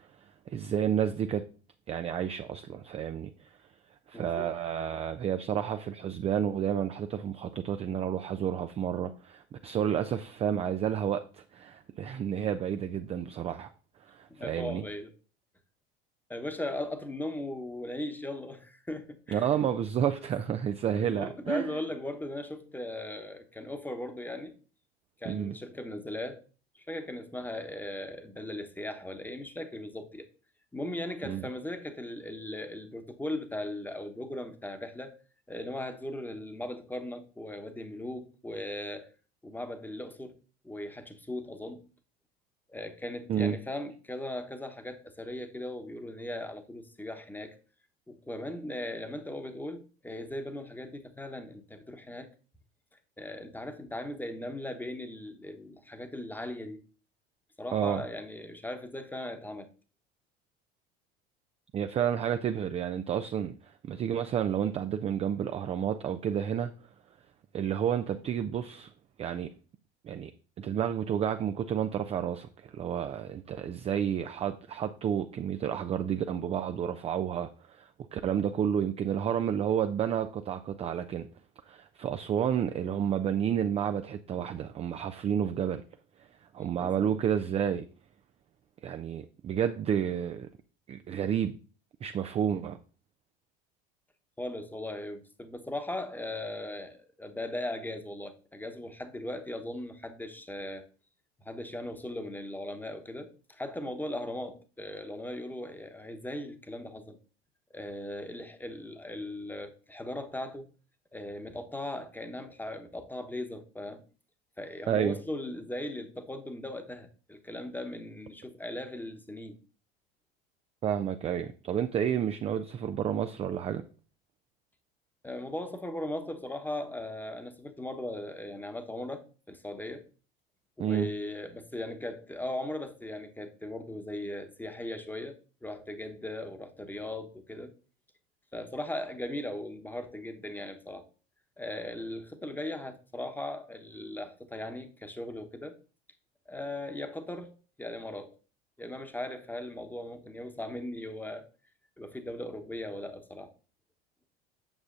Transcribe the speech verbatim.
ازاي الناس دي كانت يعني عايشة اصلا، فاهمني؟ بالظبط. فهي بصراحة في الحسبان، ودايما حاططها في مخططاتي ان انا اروح ازورها في مرة. بس هو للاسف فاهم عايزة لها وقت لان هي بعيدة جدا بصراحة، لا طبعا فاهمني؟ بعيد. يا باشا قطر النوم ونعيش يلا. اه ما بالظبط اه يسهلها. كنت عايز اقول لك برضه ان انا شفت آه، كان اوفر برضه يعني، كان مم. شركه منزلاه، مش فاكر كان اسمها آه، داله للسياحه ولا ايه، مش فاكر بالظبط يعني. المهم يعني كانت في مم. مزايا، كانت ال- ال- البروتوكول بتاع ال- او البروجرام بتاع الرحله، آه، ان هو هتزور معبد الكرنك ووادي الملوك و- ومعبد الاقصر وحتشبسوت اظن. آه، كانت يعني مم. فاهم كذا كذا حاجات أثرية كده، وبيقولوا إن هي على طول السياح هناك. وكمان آه، لما أنت هو بتقول آه، إزاي بنوا الحاجات دي، ففعلا أنت بتروح هناك آه، أنت عارف أنت عامل زي النملة بين ال- الحاجات العالية دي. بصراحة اه يعني مش عارف إزاي فعلا اتعمل. هي فعلا حاجة تبهر. يعني انت اصلا ما تيجي مثلا لو انت عديت من جنب الاهرامات او كده هنا، اللي هو انت بتيجي تبص، يعني يعني انت دماغك بتوجعك من كتر ما انت رافع راسك. اللي هو انت ازاي حط حطوا كمية الاحجار دي جنب بعض ورفعوها والكلام ده كله. يمكن الهرم اللي هو اتبنى قطع قطع، لكن في اسوان اللي هم بانيين المعبد حتة واحدة، هم حافرينه في جبل. هم عملوه بالظبط. كده ازاي؟ يعني بجد غريب، مش مفهوم. خالص والله، بس بصراحة آه، ده ده إعجاز والله، إعجاز، ولحد دلوقتي أظن محدش آه، محدش يعني وصل له من العلماء وكده. حتى موضوع الأهرامات آه، العلماء يقولوا آه، إزاي الكلام ده حصل. آه، الح- ال- ال- الحجارة بتاعته آه، متقطعة كأنها متح- متقطعة بليزر. ف- فهم ايوه وصلوا إزاي للتقدم ده وقتها، الكلام ده من شوف آلاف السنين. فاهمك. ايوه طب انت ايه، مش ناوي تسافر برا مصر ولا حاجة؟ آه، موضوع السفر بره مصر بصراحة آه، أنا سافرت مرة آه، يعني عملت عمرة في السعودية. امم. وبس يعني كانت اه عمرة، بس يعني كانت برضه زي سياحية شوية، رحت جدة ورحت الرياض وكده. فبصراحة جميلة وانبهرت جدا يعني بصراحة. آه، الخطة اللي جاية هت- بصراحة اللي حاططها يعني كشغل وكده آه، يا قطر يا الإمارات. يعني ما مش عارف هل الموضوع ممكن يوسع مني ويبقى في دولة أوروبية ولا لأ بصراحة.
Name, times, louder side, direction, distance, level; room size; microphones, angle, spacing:
voice 1, 0.5-1.5 1.9-3.5 4.1-13.7 14.0-14.8 19.3-21.8 25.3-25.6 31.2-31.5 43.3-43.6 57.7-58.0 61.7-66.7 67.5-68.9 69.2-69.5 70.0-70.3 70.6-81.3 81.7-85.8 86.5-87.8 88.8-90.5 90.9-91.6 92.0-92.8 114.9-115.2 120.8-123.9 130.8-131.1, right 9 dB, 20° right, 0.3 m, -30 dB
voice 2, 4.1-4.5 14.3-15.1 16.3-19.5 21.0-24.5 25.2-26.4 26.7-30.3 30.7-35.2 35.5-39.1 39.4-40.4 40.6-41.8 42.7-47.6 48.1-52.3 53.2-56.8 57.6-59.7 85.3-85.4 86.8-87.1 94.4-100.8 101.4-107.2 107.7-110.7 111.1-114.0 114.6-119.6 125.2-130.1 130.8-135.3 135.6-137.7 138.5-141.0 141.6-145.8 146.5-148.4 148.8-151.4 152.0-153.5, left 1 dB, 5° left, 1.0 m, -38 dB
8.8 x 6.7 x 2.5 m
figure-of-eight pair, 75°, 31 cm